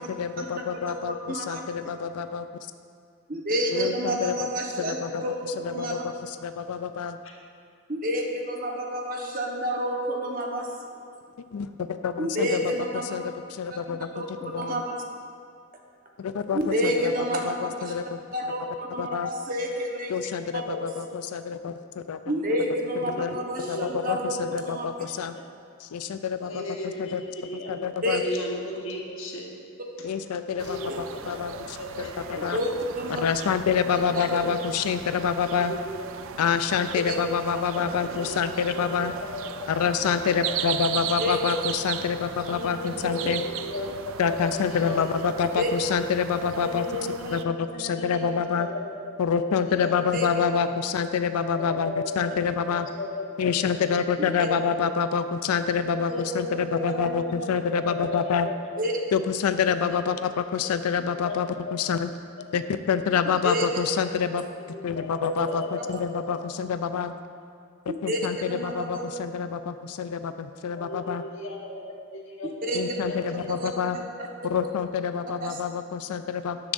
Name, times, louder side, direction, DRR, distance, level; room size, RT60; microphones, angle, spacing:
voice 1, 0.0-2.5 3.7-4.5 4.8-5.2 5.6-7.2 11.5-12.7 13.0-14.8 16.2-18.2 19.0-19.3 20.1-22.2 23.0-23.4 23.7-25.3 25.8-26.6 27.0-27.2 27.7-28.2 30.0-30.8 31.3-31.5 32.0-32.6 33.1-35.7 36.4-39.1 39.7-43.4 44.2-46.8 47.3-48.7 49.2-52.9 53.4-58.5 59.1-62.1 62.5-64.5 64.8-65.6 65.9-67.1 68.0-71.2 72.7-74.0 74.4-76.6, left 6 dB, 90° left, 10 dB, 0.4 m, -27 dB
voice 2, 1.3-1.6 3.3-5.4 5.7-6.0 7.9-10.7 12.2-13.3 14.1-14.3 14.6-14.9 16.5-17.9 18.3-20.8 22.3-24.8 28.0-28.2 32.3-33.2 34.1-34.4 37.1-37.2 38.8-38.9 41.2-41.4 43.0-43.1 45.6-45.7 50.1-50.3 54.2-54.3 56.1-56.2 58.8-58.9 63.4-63.6 65.2-65.6 65.9-66.0 67.9-69.1 72.6-72.8 73.3-74.0 75.4-75.5, equal, 40° right, 0 dB, 1.1 m, -29 dB
voice 3, 23.0-23.9 24.3-24.6 25.1-25.4 26.4-29.5 30.0-30.1 30.4-32.8 33.9-34.6 35.6-36.0 37.7-39.7 40.0-40.3 42.4-45.2 46.6-48.8 49.7-50.0 51.5-52.3 52.7-54.5 55.9-57.5 57.9-58.8 59.8-60.2 61.1-61.8 62.4-62.5 64.7-65.1 65.3-66.0 66.3-66.8 70.7-72.5 72.9-73.5, left 2 dB, 60° left, -1 dB, 1.4 m, -36 dB
sound 1, 30.6-47.4, right 8 dB, 65° right, 0.4 m, -37 dB
13.0 x 10.5 x 2.6 m, 2.3 s
head